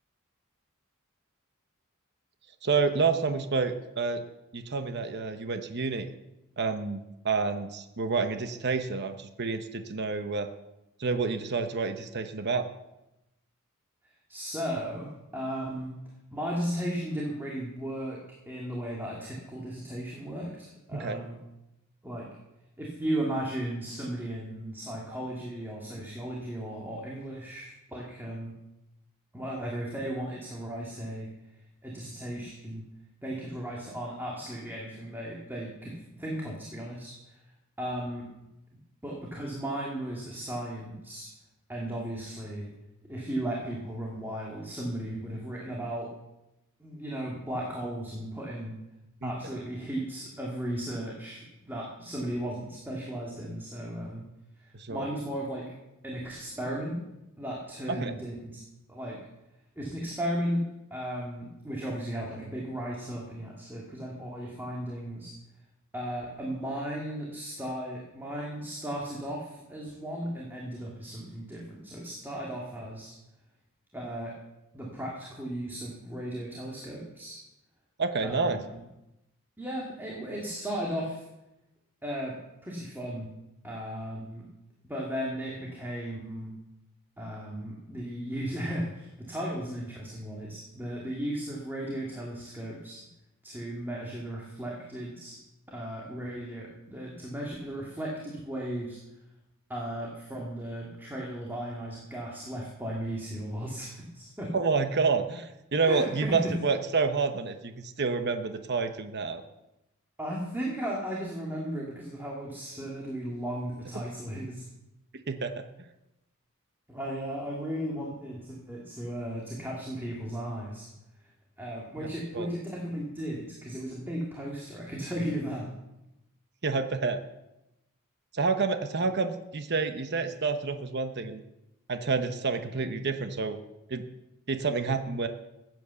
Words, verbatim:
So last time we spoke, uh, you told me that uh, you went to uni um, and were writing a dissertation. I'm just really interested to know uh, to know what you decided to write your dissertation about. So, um, my dissertation didn't really work in the way that a typical dissertation worked. Okay. Um, like, if you imagine somebody in psychology or sociology or, or English, like, um, whatever, if they wanted to write a, a dissertation, they could write it on absolutely anything they, they could think of, to be honest. Um, but because mine was a science, and obviously, if you let people run wild, somebody would have written about, you know, black holes and put in absolutely heaps of research that somebody wasn't specialized in. So um, For mine was sure. more of like an experiment that turned Okay. into like it was an experiment, um, which obviously had like a big write up and you had to present all your findings. Uh, and mine started mine started off as one and ended up as something different. So it started off as uh, the practical use of radio telescopes. Okay. Nice. Um, yeah, it, it started off uh, pretty fun, um, but then it became um, the use. The title is an interesting one. It's the the use of radio telescopes to measure the reflected uh, radio uh, to measure the reflected waves uh, from the trail of ionized gas left by meteors. Oh my God. You know what? You must have worked so hard on it if you can still remember the title now. I think I, I just remember it because of how absurdly long the title is. Yeah. I uh, I really wanted it to uh, to catch some people's eyes, uh, which Of it which it course. definitely did because it was a big poster. I can tell you that. Yeah, I bet. So how come? So how come you say you say it started off as one thing and turned into something completely different? So did did something happen where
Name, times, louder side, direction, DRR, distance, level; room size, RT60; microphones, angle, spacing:
voice 1, 2.6-4.2 4.5-6.1 6.6-10.5 11.0-12.7 20.9-21.2 49.2-49.3 54.8-55.0 58.0-58.2 78.0-78.6 104.5-109.4 115.3-115.6 122.3-122.5 126.6-127.2 128.3-131.4 131.9-133.6 133.9-134.0 134.5-135.3, right 4 dB, 50° right, 8 dB, 1.0 m, -29 dB
voice 2, 14.3-15.9 16.3-18.2 18.5-21.4 22.0-22.3 22.8-28.5 29.3-31.3 31.8-32.8 33.2-37.4 37.8-38.3 39.0-41.3 41.7-42.7 43.1-46.1 46.8-48.8 49.2-54.2 54.6-55.6 56.0-57.0 57.4-58.6 58.9-59.2 59.8-60.6 60.9-65.3 65.9-73.1 73.9-74.4 74.7-77.4 78.2-78.8 79.6-81.2 82.0-82.3 82.6-83.3 83.6-84.4 84.9-86.5 87.2-93.0 93.4-95.4 95.7-99.0 99.7-104.5 105.8-106.5 110.2-114.7 116.9-120.9 121.6-125.7, right 1 dB, 10° right, -3 dB, 2.4 m, -35 dB
15.5 x 9.3 x 7.0 m, 0.92 s
head